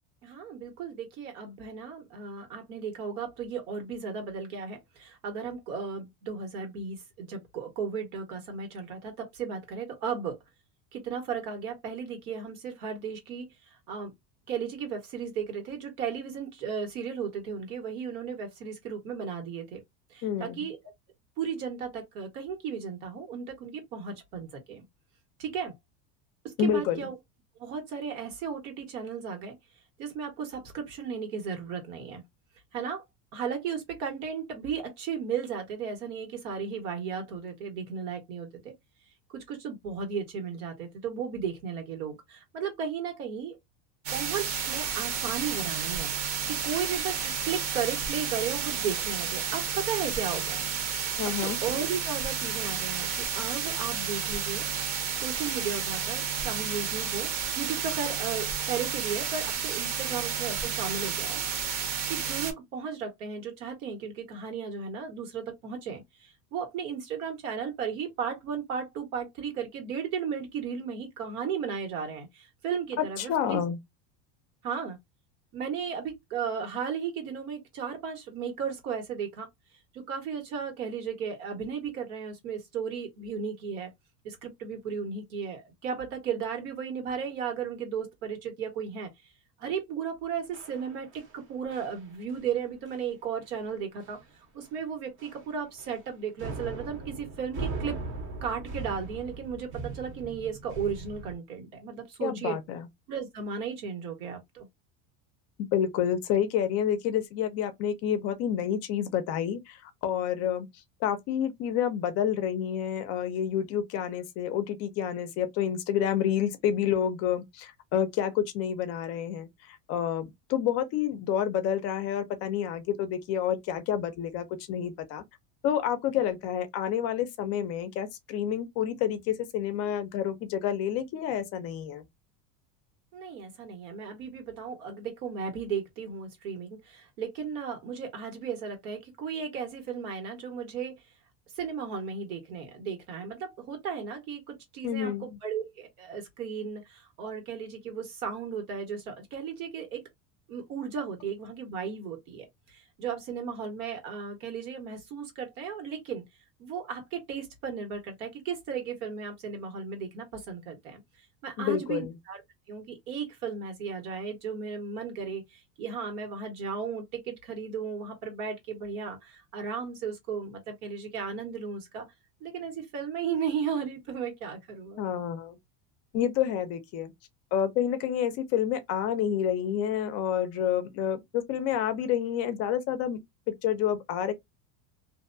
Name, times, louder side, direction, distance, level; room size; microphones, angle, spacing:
voice 1, 0.2-10.4 10.9-13.5 13.9-14.1 14.5-19.8 20.1-20.8 21.4-24.8 25.4-25.7 26.4-27.1 27.6-29.6 30.0-32.2 32.7-33.0 33.3-38.7 39.3-43.6 44.1-50.7 51.4-54.7 55.2-57.3 57.6-61.4 62.1-73.6 74.6-75.0 75.5-79.5 79.9-83.9 84.2-89.1 89.6-94.2 94.5-98.0 98.4-102.6 103.1-104.7 133.1-140.9 141.6-150.0 150.5-156.2 156.6-161.0 161.4-162.4 162.7-172.0 172.4-175.0, right 6 dB, 90° right, 1.4 m, -35 dB
voice 2, 20.2-20.7 26.6-27.0 51.2-51.6 73.0-73.8 102.2-102.9 105.6-110.7 111.0-125.2 125.6-132.0 144.8-145.3 161.6-162.2 175.0-175.6 176.1-177.1 177.5-184.3, left 9 dB, 35° left, 0.4 m, -29 dB
sound 1, 44.1-62.5, right 7 dB, 65° right, 1.0 m, -31 dB
sound 2, 90.5-91.4 91.7-92.0 92.3-92.5 92.9-93.1 93.4-93.5 94.0-94.3 94.6-94.8 95.2-96.1 96.4-101.3, right 3 dB, 30° right, 0.6 m, -39 dB
2.5 x 2.2 x 2.5 m
supercardioid pair, 155°, 43 cm